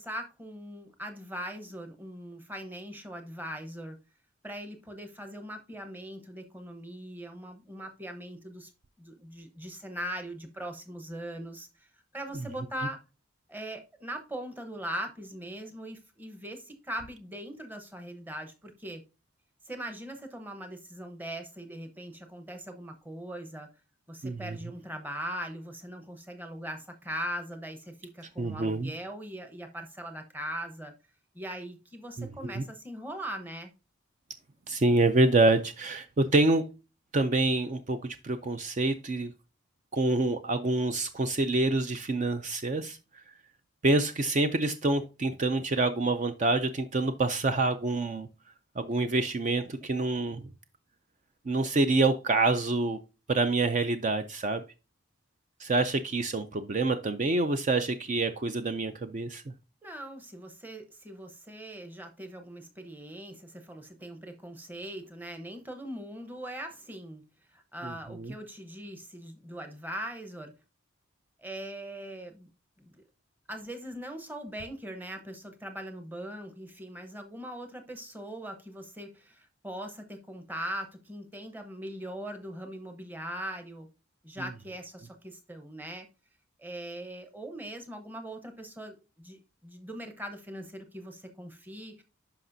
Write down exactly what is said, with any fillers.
conversar com um advisor, um financial advisor, para ele poder fazer um mapeamento da economia, uma, um mapeamento dos, do, de, de cenário de próximos anos, para você uhum. botar é, na ponta do lápis mesmo e, e ver se cabe dentro da sua realidade, porque você imagina você tomar uma decisão dessa e de repente acontece alguma coisa, você uhum. perde um trabalho, você não consegue alugar essa casa, daí você fica com uhum. o aluguel e a, e a parcela da casa, e aí que você uhum. começa a se enrolar, né? Sim, é verdade. Eu tenho também um pouco de preconceito e com alguns conselheiros de finanças. Penso que sempre eles estão tentando tirar alguma vantagem ou tentando passar algum, algum investimento que não, não seria o caso para a minha realidade, sabe? Você acha que isso é um problema também ou você acha que é coisa da minha cabeça? Não, se você, se você já teve alguma experiência, você falou que tem um preconceito, né? Nem todo mundo é assim. Ah, o que Uhum, eu te disse do advisor é, às vezes não só o banker, né? A pessoa que trabalha no banco, enfim, mas alguma outra pessoa que você possa ter contato, que entenda melhor do ramo imobiliário, já que essa é a uhum, sua questão, né? É, ou mesmo alguma outra pessoa de- de- do mercado financeiro que você confie,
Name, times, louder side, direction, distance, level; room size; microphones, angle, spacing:
voice 1, 0.0-4.0 4.4-8.7 9.0-11.9 12.1-13.0 13.5-19.0 19.6-23.7 24.1-30.9 31.3-33.7 59.8-67.2 67.5-70.5 71.4-72.5 72.8-73.0 73.5-83.9 84.2-86.1 86.6-92.0, right 1 dB, 10° right, 0.9 m, -40 dB
voice 2, 24.2-24.6 28.4-28.9 32.2-32.6 34.7-36.6 37.1-39.3 39.9-43.0 43.8-48.3 48.8-50.4 51.5-53.0 53.3-54.6 55.6-59.4 67.8-68.3, right 2 dB, 35° right, 0.4 m, -27 dB
11.5 x 5.0 x 2.6 m
head